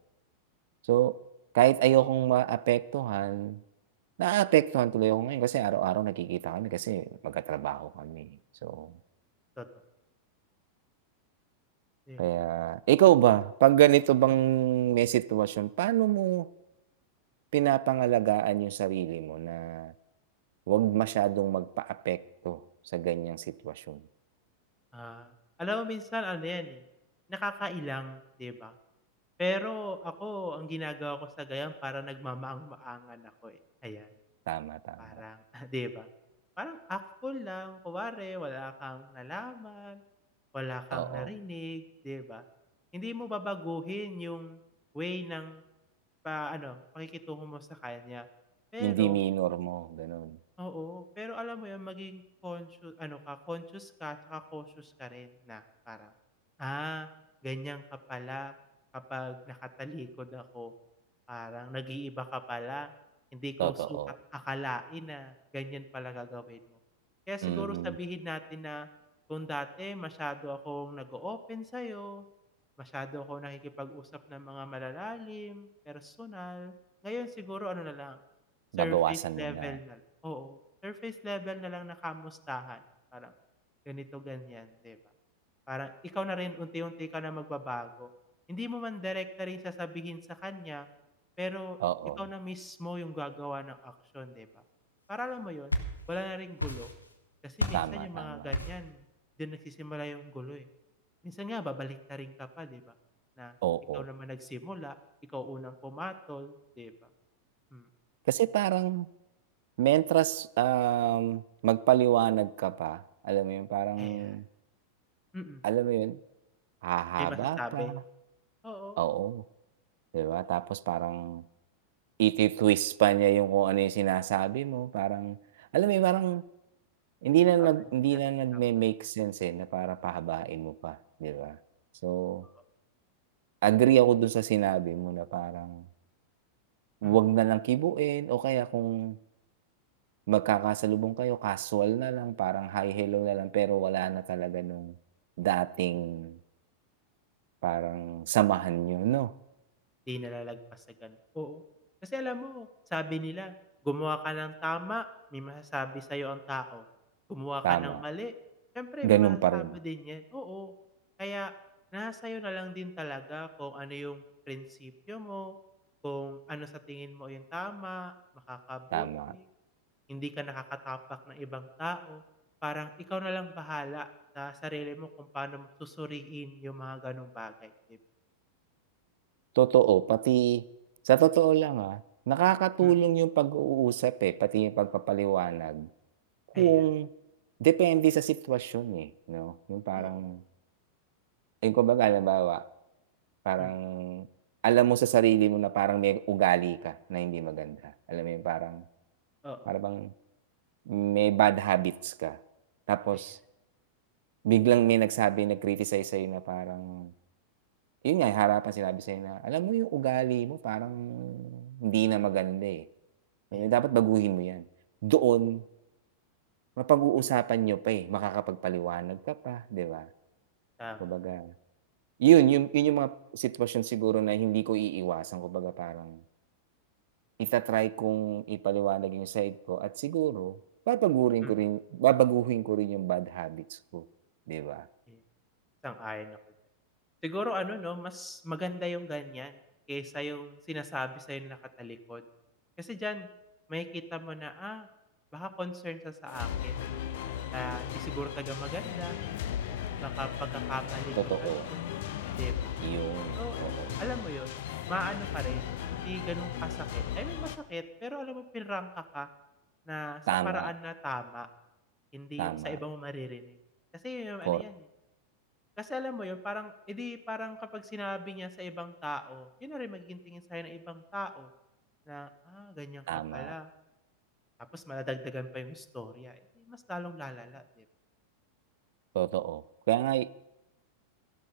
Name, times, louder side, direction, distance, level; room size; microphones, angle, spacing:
voice 1, 0.9-1.2 1.5-3.6 4.2-8.9 12.2-16.5 17.5-19.9 20.7-22.6 22.9-24.0 34.5-35.2 40.9-41.3 48.8-50.4 63.6-64.1 67.4-67.9 78.7-79.8 91.8-92.2 97.7-98.5 103.6-104.0 108.3-109.1 109.8-114.4 115.6-116.2 116.8-118.0 119.0-119.4 120.1-121.4 122.2-125.4 125.7-126.4 127.2-131.6 132.0-132.5 133.6-135.9 137.0-139.2 140.3-144.9 145.4-146.4 147.6-149.3 157.6-158.0 159.0-159.8 168.9-169.3 179.6-180.7 181.0-182.0 182.3-185.9 186.6-187.1 187.6-190.4 191.6-192.7 193.5-194.3 194.6-198.8 199.7-200.1 200.9-202.4 202.9-203.4 204.4-207.1 208.0-212.9 213.5-214.6 215.0-215.6 216.8-220.1 221.0-221.5 222.2-226.2 227.4-230.6 230.9-234.1 234.5-234.9 251.2-251.7 252.8-253.9 260.3-260.7 262.4-262.7 264.4-264.6 273.1-273.5 279.1-280.3, right 14 dB, 55° right, 0.4 m, -27 dB
voice 2, 24.9-25.3 25.6-26.8 27.3-28.7 29.4-34.1 35.0-36.1 36.6-40.0 40.5-42.4 42.9-44.6 44.9-45.6 46.2-48.3 48.7-49.2 50.6-56.1 56.6-57.1 57.4-57.8 58.1-58.5 58.9-60.7 61.3-62.9 63.3-64.0 64.3-66.8 67.3-68.9 69.3-72.2 72.8-76.7 77.0-78.2 78.8-82.8 83.1-83.3 83.9-85.0 85.7-88.1 88.5-90.9 91.4-91.8 92.2-94.6 95.1-95.8 96.1-96.9 97.4-99.0 99.4-100.7 101.2-102.9 103.4-103.5 103.9-104.9 105.3-106.9 107.7-107.9 114.0-114.4 115.3-115.6 117.2-117.9 118.6-119.1 127.6-127.7 128.5-128.6 132.4-132.5 137.0-137.2 150.1-151.6 152.0-153.5 153.8-155.1 155.3-156.9 157.3-158.3 158.7-160.7 161.2-161.5 161.9-165.6 166.0-168.1 168.5-169.5 170.1-172.2 172.6-174.1 174.3-178.0 182.8-183.0 186.5-186.8 189.9-190.3 193.6-193.7 199.4-199.7 213.5-213.7 220.8-221.1 231.4-231.5 235.1-235.2 235.8-236.4 237.2-239.6 239.9-242.2 242.8-243.3 243.7-244.9 245.3-246.8 247.5-249.2 250.0-251.9 252.4-252.7 253.3-253.6 254.0-254.5 254.9-255.7 256.0-259.3 259.9-261.5 262.1-263.6 264.0-264.8 265.8-271.5 272.1-273.1 273.3-273.7 274.7-277.8, left 1 dB, 5° left, 1.2 m, -39 dB
sound 1, 95.3-96.3 96.6-97.2 97.6-98.0 98.5-98.9, left 1 dB, 80° left, 1.1 m, -33 dB
sound 2, 246.3-257.6, left 10 dB, 55° left, 0.8 m, -36 dB
13.5 x 12.0 x 5.4 m
figure-of-eight pair, 90°, 0 cm